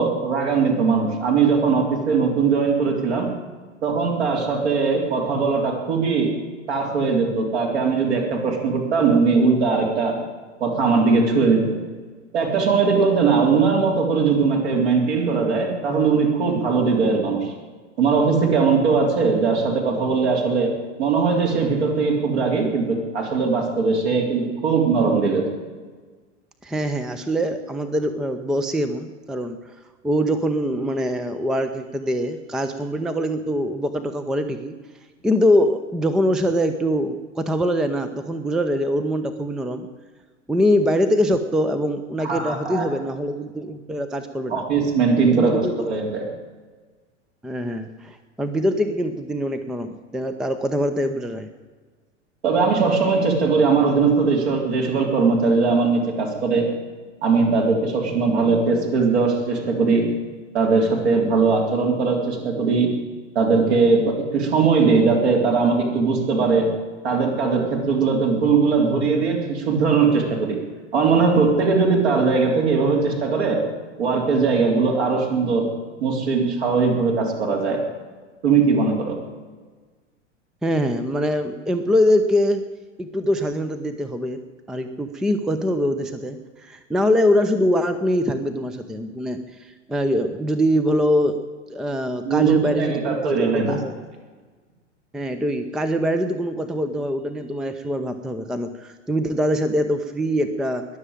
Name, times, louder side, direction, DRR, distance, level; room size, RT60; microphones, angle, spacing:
voice 1, 0.0-3.3 3.8-6.4 6.7-10.2 10.6-11.8 12.3-17.5 18.0-25.5 42.2-42.9 44.5-46.3 52.4-56.7 57.2-60.1 60.5-63.0 63.4-66.7 67.0-70.6 70.9-73.6 74.0-75.7 76.0-77.8 78.4-79.2 92.2-93.8, right 4 dB, 60° right, 2 dB, 3.8 m, -20 dB
voice 2, 26.6-29.6 30.0-34.7 35.2-39.9 40.5-44.6 45.3-45.9 47.4-51.5 80.6-82.6 83.0-84.4 84.7-91.4 91.7-93.9 95.1-100.8, equal, ahead, 10 dB, 0.5 m, -23 dB
20.5 x 7.2 x 9.0 m, 1.4 s
figure-of-eight pair, 95°, 37 cm